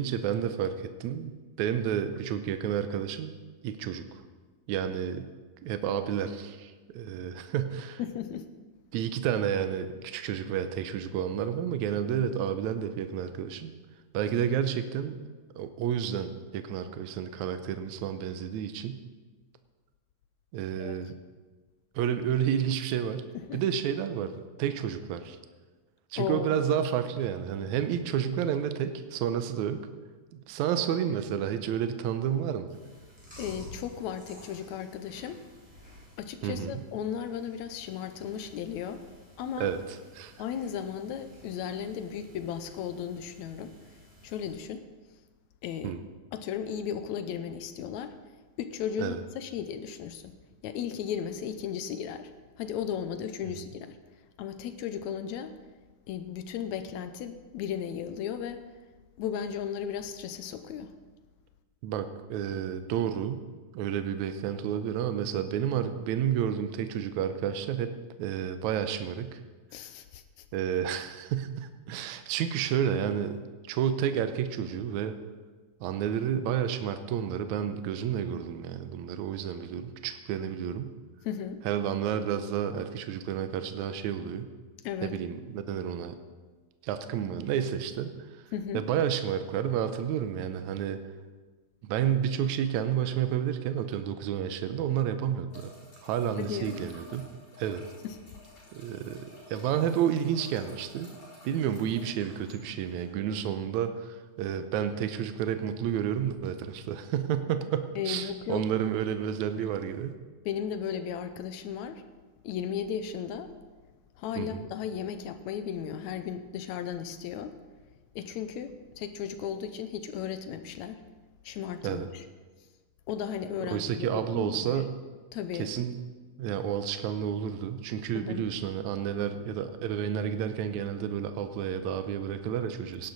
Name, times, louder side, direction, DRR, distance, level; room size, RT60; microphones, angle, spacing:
voice 1, 0.0-3.4 3.6-4.2 4.7-5.3 5.6-8.0 8.9-13.7 14.1-15.3 15.6-19.0 20.5-21.2 22.0-23.3 23.5-25.4 26.1-29.8 30.3-32.7 36.4-36.8 39.6-40.3 45.8-46.0 49.0-49.2 53.5-53.6 61.8-63.4 63.7-67.9 68.2-69.4 70.5-73.4 73.7-75.2 75.8-80.9 81.7-84.5 85.0-86.2 86.8-88.2 88.7-91.0 91.8-95.7 96.0-97.3 97.6-97.8 98.7-99.2 99.5-101.1 101.4-110.2 114.4-114.6 121.8-122.1 123.7-125.0 125.6-126.0 126.4-133.1, right 9 dB, 75° right, 9 dB, 2.0 m, -30 dB
voice 2, 8.0-8.5 20.8-21.0 23.5-23.6 26.2-26.6 33.4-35.4 36.2-39.0 39.4-39.7 40.4-43.7 44.2-44.9 45.6-45.9 46.3-48.2 48.6-50.4 50.6-52.3 52.6-54.0 54.4-55.5 56.1-58.6 59.2-60.9 69.7-70.5 81.2-81.6 84.8-85.1 88.5-88.8 96.4-96.8 98.0-98.2 108.0-108.7 110.5-112.0 112.4-113.5 114.2-117.6 118.2-121.0 121.4-122.3 123.1-124.7 125.3-125.7 128.2-128.4 133.0-133.1, left 8 dB, 75° left, 10 dB, 1.9 m, -35 dB
Chewing mastication, 32.7-44.5, equal, 10° right, 4.9 m, -53 dB
sound 1, 95.5-103.1, left 1 dB, 60° left, 6.3 m, -52 dB
17.0 x 11.5 x 4.0 m, 1.3 s
omnidirectional pair, 3.6 m